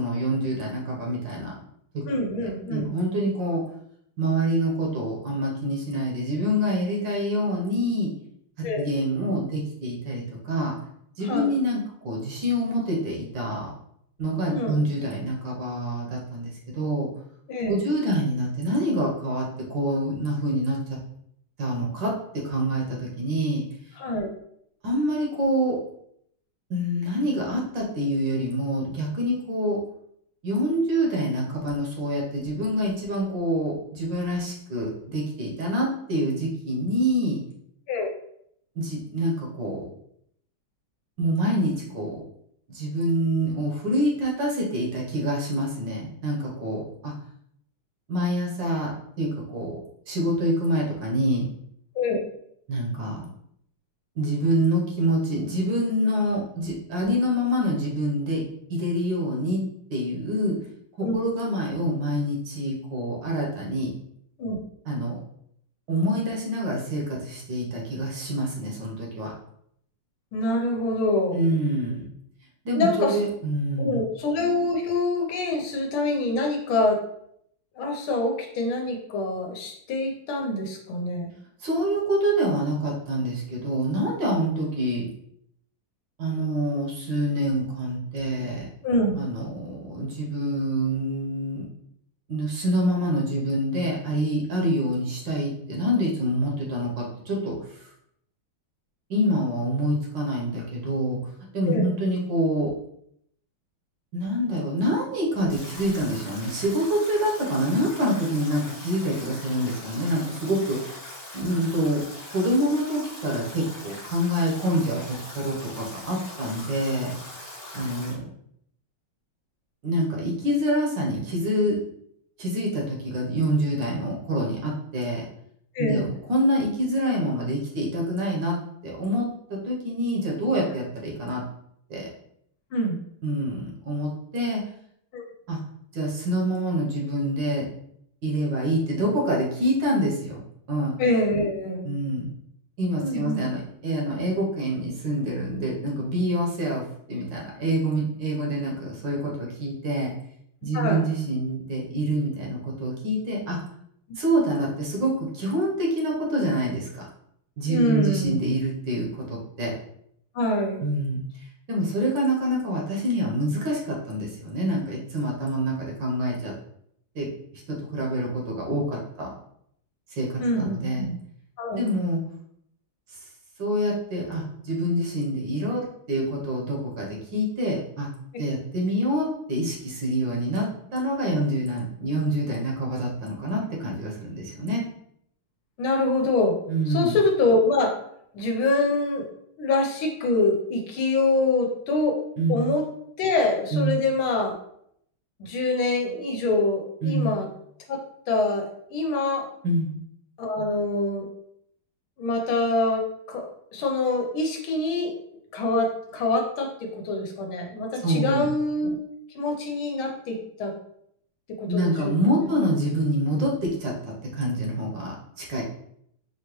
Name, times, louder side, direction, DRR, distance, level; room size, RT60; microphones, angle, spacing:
voice 1, 0.0-1.6 1.9-2.0 2.4-3.6 4.2-8.1 8.8-10.7 11.2-11.8 12.0-13.7 14.2-17.1 17.7-20.8 21.6-22.1 22.4-23.6 24.8-25.8 26.7-29.8 30.4-37.4 38.7-39.9 41.2-42.2 42.7-47.1 48.1-48.9 49.2-49.8 50.1-51.4 52.7-53.3 54.2-58.4 58.7-59.6 59.9-60.6 61.0-63.9 64.9-65.2 65.9-69.3 71.3-72.0 72.6-74.0 81.6-85.1 86.2-88.7 89.2-91.7 92.3-97.9 99.1-101.2 101.5-102.7 104.1-110.9 111.3-112.0 112.3-117.1 117.7-118.3 119.8-121.8 122.4-125.2 125.8-128.6 128.8-131.4 131.9-132.1 133.2-134.6 135.5-135.6 135.9-137.7 138.2-140.4 140.7-141.0 141.8-142.3 142.8-146.8 147.1-150.1 150.6-153.6 154.2-157.1 157.6-159.1 159.6-159.7 160.8-161.2 161.7-166.5 167.1-167.3 167.5-169.3 170.2-170.3 170.6-171.1 171.8-172.2 173.6-178.1 178.4-180.7 180.9-184.8 186.7-187.1 192.4-192.6 193.7-193.9 197.0-197.3 199.6-199.9 208.0-208.5 211.7-215.6, right 1 dB, 65° right, -2 dB, 1.5 m, -26 dB
voice 2, 2.1-3.0 8.6-8.8 11.2-11.5 14.5-14.8 17.5-17.8 24.0-24.3 37.9-38.1 51.9-52.2 61.0-61.2 64.4-64.6 70.3-71.4 72.7-73.2 73.8-77.0 77.8-81.3 88.8-89.1 101.6-101.9 125.7-126.1 132.7-133.0 135.1-135.2 141.0-141.9 143.0-143.4 150.7-151.0 157.7-158.4 160.3-160.8 170.4-171.1 171.6-171.9 185.8-186.6 186.9-187.9 188.3-189.3 189.6-192.2 192.5-192.9 193.2-194.5 195.4-197.5 197.9-198.0 198.3-199.5 200.4-201.3 202.2-205.2 205.5-209.0 209.3-210.7 211.6-212.5, left 2 dB, 75° left, 2 dB, 1.6 m, -25 dB
Stream / Drip / Trickle dribble, 105.5-118.1, left 1 dB, 35° left, 1.9 m, -41 dB
4.8 x 2.9 x 3.0 m, 0.70 s
omnidirectional pair, 2.3 m